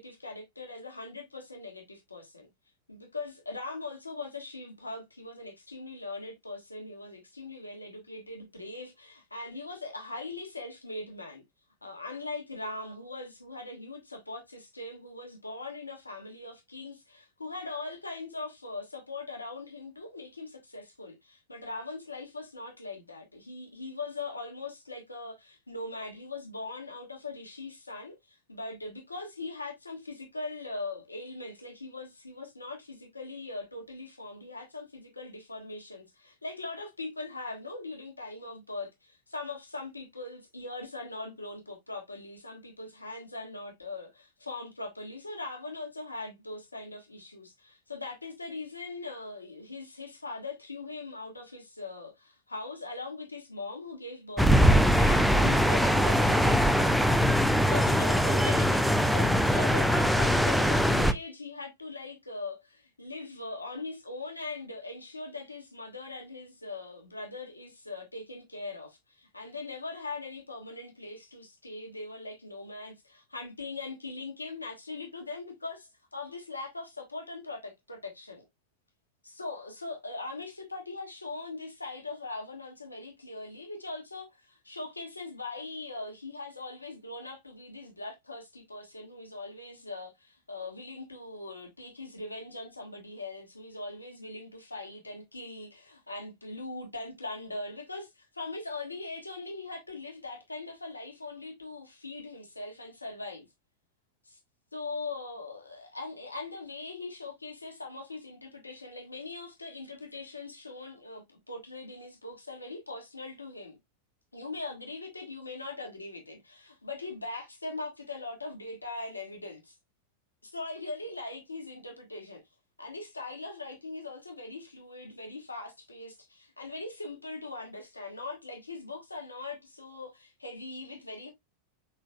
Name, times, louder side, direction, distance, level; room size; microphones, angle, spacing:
voice 1, 0.0-2.5 2.9-11.4 11.8-57.0 57.6-78.4 79.2-103.5 104.2-104.4 104.7-113.8 114.3-119.8 120.4-122.4 122.8-131.3, left 3 dB, 80° left, 1.6 m, -41 dB
sound 1, 54.4-61.1, equal, ahead, 0.5 m, -22 dB
5.6 x 3.9 x 2.4 m
figure-of-eight pair, 90°, 0 cm